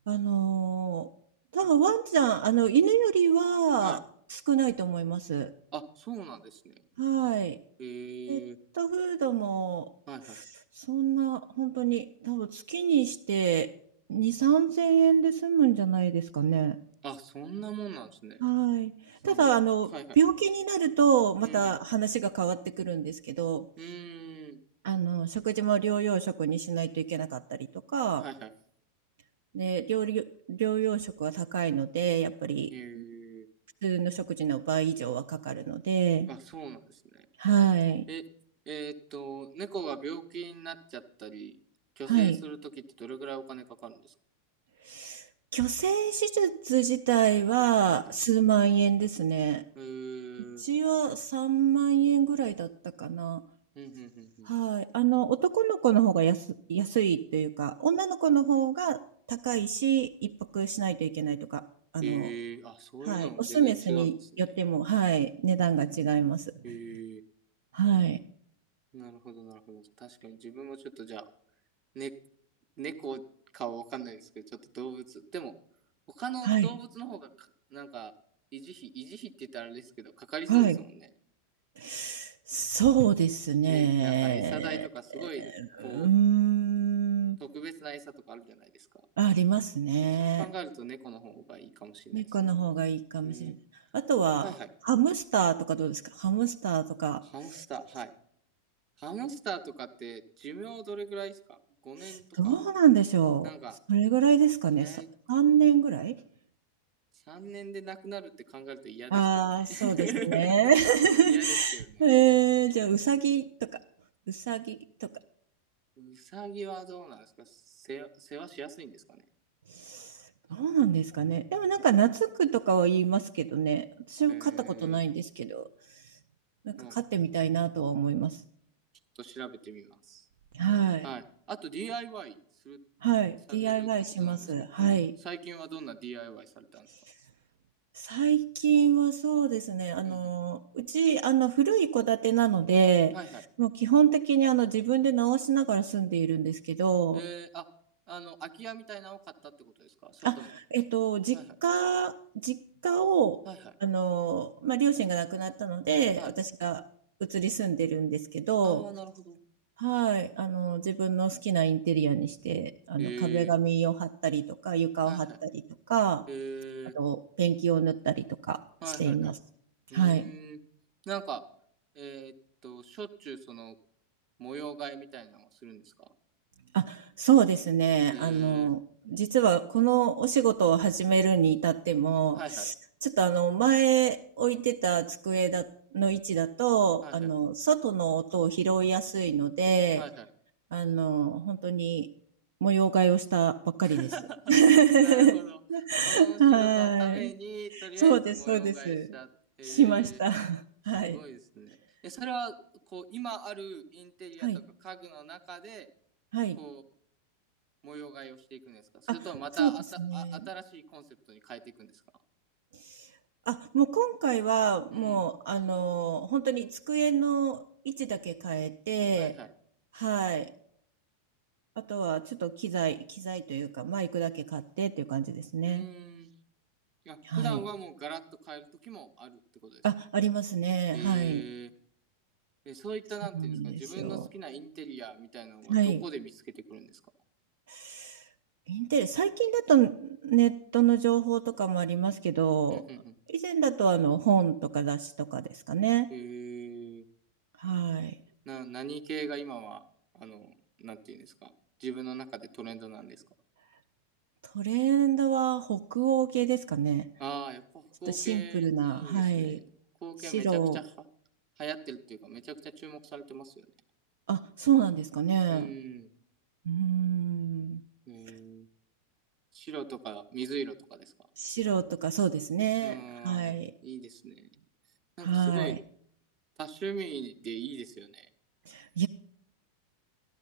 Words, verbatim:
あの、多分ワンちゃん、あの、犬よりはい。は少ないと思います。あ、そうなんですね。はい。ペッへえ。トフードも、はいはい。そんなほんとに、多分月にしてにさんぜんえんで済むんじゃないですかね。あ、そんなもんなんすね。はい。ただ、ああのの、はいはい。病気になると、またうん。話が変わってくるんですけど、うーん。あの、食事も療養食にしないといけなかったりとか、はいはい。で、りょうりょ療養食は高いので、やっぱへりえ。普通の食事の倍以上はかかるのあ、で、そうなんですね。はい。え、えっと、猫が病気になっちゃったり、去勢すはい。る時ってどれぐらいお金かかるんですか？去勢手術自体ははいはい。数万円ですね。へえ。うちはさんまん円ぐらいだったかな。ふんふんふんふん。はい。あの、男の子の方がやす安いというか、女の子の方が高いし、いっぱくしないといけないとか、あのへえ、あ、そういうはい、オスのも全然違うんでメスにすね。よっても、はい、値段が違います。へえ。はい。なるほどなるほど。じゃ、確かに自分もちょっとじゃあ、ね猫かはわかんないですけど、ちょっと動物でも、他の動はい。物の方が、かなんか、維持費維持費って言ったらあれですけど、かかりそうですもんはい。ね。そうですね、なんか餌代とね。かすごい、うーこうん。特別な餌とかあるじゃないですか。ありますそう考えね。ると猫の方がいいかもしんないすね。猫の方がいいかもしれうん。あとは、はいはい。ハムスターとかどうですか？ハムスターとか。ハムスター、はい。ハムスターとかって寿命どれぐらいすか？ごねんとどか？うなんでしょう。なんか、それぐらいですかね。さえさんねんぐらい？さんねんで亡くなるって考えると嫌ですよね。ああ、そうですね。嫌ですよね。ええ、じゃあ、ウサギとかウサギとか。ウサギはどうなんすか？せわ世話しやすいんですかね？どうなんですかね。でもなんか懐くとかは言いますけどね。私へも飼ったことないんえ。ですけど、なんか飼っうん。てみたいなとは思います。ちょっと調べてみます。はい。はい。あと ディーアイワイ するはい、されるっ ディーアイワイ てこします。となんですけど、うん、はい。最近はどんな ディーアイワイ されたんすか？最近はそうですね、あうんうん。の、うち、あの、古い戸建てなので、はいはい。もう基本的にあの、自分で直しながら住んでいるんですけどええ、あ、あの、空き家みたいなを買ったってことですか？それあ、ともえっと、実はいはい。家実家を、はいはい。あの、ま、両親が亡くなったので、はい。私が移り住んでるんですけああ、どなるほど。はい、あの、自分の好きなインテリアにして、あの、壁ええ。紙を貼ったりとか、床を貼はいはい。ったりとか、へえ。あとペンキを塗ったりとかしてはいはいはい。います。うはい。ーん。なんか、えっと、しょっちゅうその、模様替えみたいなんはするんですか？あ、そうですね。あへえ。の、実はこのお仕事を始めるに至っても、はいはい。ちょっとあの、前置いてた机だの位置だと、はいはい。あの、外の音を拾いやすいので、はいはい。あの、ほんとに模様替えをしたばっかりです。なるほど。この仕事のためはい。に、とりあえそうですそうず模様です。替えした。しましへえ、た。はい。すごいですね。え、それは、こう、今あるインテリアとかはい。家具の中で、はい。こう、模様替えをしていくんですか？それともあ、また、あそうですたあね。新しいコンセプトに変えていくんですか？あ、もう今回は、うん。もう、あの、ほんとに机の位置だけ変えはいはい。てはい。あとはちょっと機材機材というか、マイクだけ買ってっていう感じですうね。ーん。あ、普段ははい。もうガラッと変える時もあるってことですか？あ、ありますね。はい。へえ。え、そういったそうなんていうんですか、なんで自分の好きすよ。なインテリアみたいなのはどこではい。見つけてくるんですか？インテリ最近だとネットの情報とかもありますけど、ふんふんふん。以前だとあの本とか雑誌とかですかへね。え。はい。な何系が今は、あの、なんていうんですか、自分の中でトレンドなんですか？トレンドは北欧系ですかね。ああ、やっぱちょっ北欧とシンプルな、系いいですね。はい。北欧系めちゃくちゃ、白は流行ってるっていうか、めちゃくちゃ注目されてますよね。あ、そうなんですかうね。ーん。うーん。へえ。白とか水色とかですか？白とかそうですね。はああ、い。いいですね。なんかすごい、はい。多趣味でいいですよね。いえ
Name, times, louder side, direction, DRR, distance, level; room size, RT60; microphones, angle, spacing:
voice 1, 0.1-1.1 1.5-4.0 4.3-5.5 7.0-7.6 8.3-8.4 8.8-9.9 10.3-10.4 10.7-13.7 14.1-16.8 18.4-23.7 24.8-28.2 29.5-33.0 33.8-36.3 37.4-38.1 42.1-42.4 44.8-45.3 45.5-49.6 50.6-52.7 53.0-53.4 54.5-59.0 59.3-61.6 61.9-62.3 63.0-66.8 67.7-68.2 76.4-76.7 80.5-80.8 81.8-84.9 85.2-87.4 89.2-90.5 92.1-93.6 93.9-94.5 94.8-97.2 97.5-97.6 102.0-103.5 103.9-105.0 105.3-106.2 109.1-110.0 110.3-113.8 114.3-115.1 119.7-125.6 125.9-126.2 126.6-128.4 130.5-131.1 133.0-135.1 137.9-143.1 143.6-147.2 150.2-152.1 152.4-153.4 153.8-156.8 157.2-158.8 159.8-165.5 165.9-166.2 167.0-168.6 169.0-169.3 169.9-170.3 176.7-182.7 183.0-185.7 185.9-190.0 190.7-192.1 192.6-194.1 194.5-195.4 195.7-197.3 197.7-199.1 199.6-201.2 204.4-204.6 206.3-206.6 209.1-209.2 209.6-209.7 210.0-210.4 212.8-213.1 213.5-219.3 219.9-220.5 221.8-225.9 227.2-227.6 229.8-231.4 233.4-234.3 235.7-236.0 237.7-238.3 238.7-242.8 243.3-246.1 247.6-248.2 254.5-257.1 258.1-259.6 260.2-260.8 264.3-265.7 266.7-267.8 271.4-273.7 275.2-275.8 278.7-279.1, right 9 dB, 60° right, 9 dB, 0.4 m, -26 dB
voice 2, 5.7-6.8 7.8-8.6 10.1-10.4 17.0-18.5 19.3-19.5 19.9-20.2 21.4-21.7 23.8-24.6 28.2-28.5 32.7-33.5 36.3-37.3 38.1-38.2 38.7-41.6 42.0-44.1 47.9-48.1 49.7-50.6 53.8-54.5 62.0-64.4 66.6-67.2 68.9-71.3 71.9-72.1 72.8-73.2 73.5-75.5 76.1-78.1 78.5-80.9 83.7-85.4 85.8-86.1 87.4-88.9 90.1-92.8 93.2-93.6 94.4-94.7 97.2-98.1 99.0-102.6 103.4-103.7 104.8-105.1 107.3-110.7 111.2-112.0 116.0-119.2 124.3-125.0 126.8-127.0 129.1-130.3 131.0-132.4 132.6-132.8 133.5-133.9 134.2-134.9 135.2-136.9 140.0-140.3 143.1-143.4 147.1-147.7 148.1-150.5 151.3-151.5 153.5-153.7 156.2-156.3 158.6-159.4 163.0-163.5 165.1-165.4 166.3-166.9 168.8-169.3 169.9-170.6 171.0-171.4 171.9-172.3 172.6-173.8 174.4-176.1 178.1-178.7 182.3-182.7 187.0-187.3 190.0-190.3 193.8-194.5 195.0-195.6 196.1-199.3 199.6-200.2 201.0-201.8 202.0-202.5 202.9-205.9 206.6-206.8 207.8-211.9 214.9-215.2 219.2-219.5 225.6-226.3 227.0-229.8 230.9-231.7 232.7-237.0 242.7-243.1 246.1-247.0 248.5-249.8 250.1-251.5 251.8-253.2 257.2-259.6 260.0-261.1 261.6-263.7 265.5-266.1 268.1-268.7 269.5-271.1 272.8-274.5 275.2-275.7 276.6-278.3, right 7 dB, 35° right, 11 dB, 0.8 m, -41 dB
13.0 x 12.0 x 4.0 m, 0.65 s
figure-of-eight pair, 90°, 0 cm